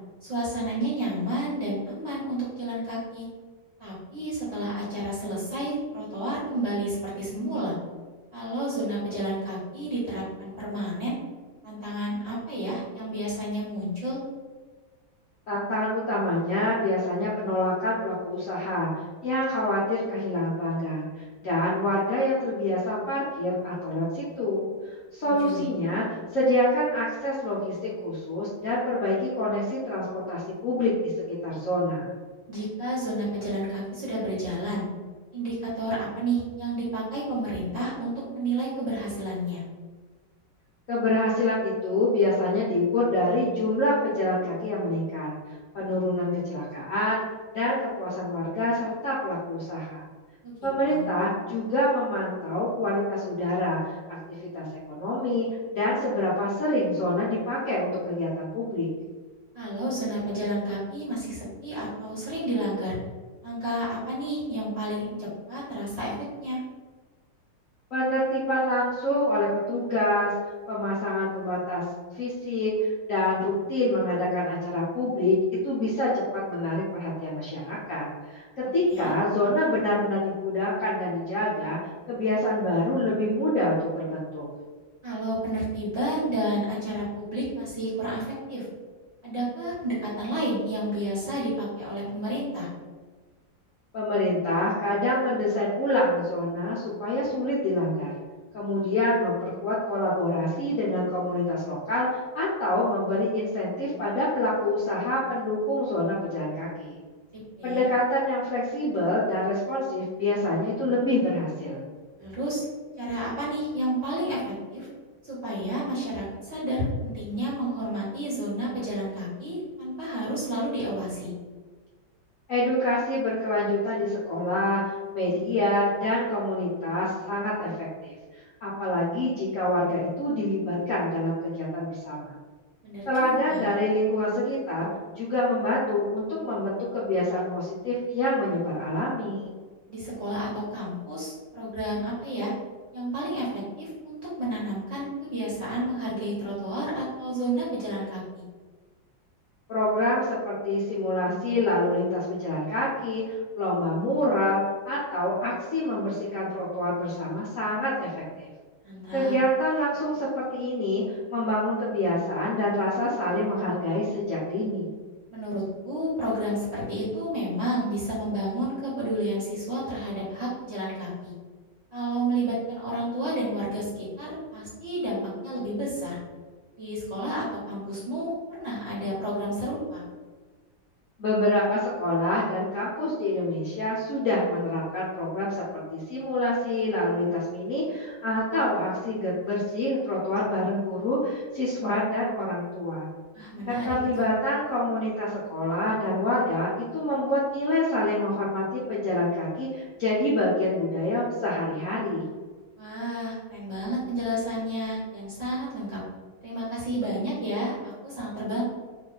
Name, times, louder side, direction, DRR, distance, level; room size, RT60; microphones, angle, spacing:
voice 1, 0.2-3.3 3.8-7.8 8.3-11.2 11.6-14.2 25.2-25.6 32.5-34.8 35.3-39.6 50.4-50.5 50.8-51.1 59.5-63.0 63.4-66.6 78.6-79.1 85.0-88.7 89.2-92.7 107.6-107.8 112.2-112.6 113.0-114.9 115.2-121.3 132.8-133.6 139.9-142.5 142.9-148.4 158.8-159.4 165.3-171.3 171.9-176.2 176.8-180.0 193.3-194.3 202.8-206.0 206.4-208.6, right 1 dB, 45° right, -8 dB, 1.0 m, -31 dB
voice 2, 15.5-18.9 19.2-32.1 40.9-45.3 45.7-47.2 47.5-50.1 50.6-54.2 54.5-58.9 67.9-70.3 70.7-71.8 72.1-75.4 75.6-78.4 78.7-84.4 93.9-98.1 98.5-107.0 107.6-111.8 122.5-132.3 133.1-139.5 149.7-158.5 159.1-164.9 181.2-193.1 193.7-202.3, left 1 dB, 65° left, -7 dB, 0.8 m, -26 dB
3.0 x 2.6 x 3.8 m, 1.4 s
omnidirectional pair, 2.1 m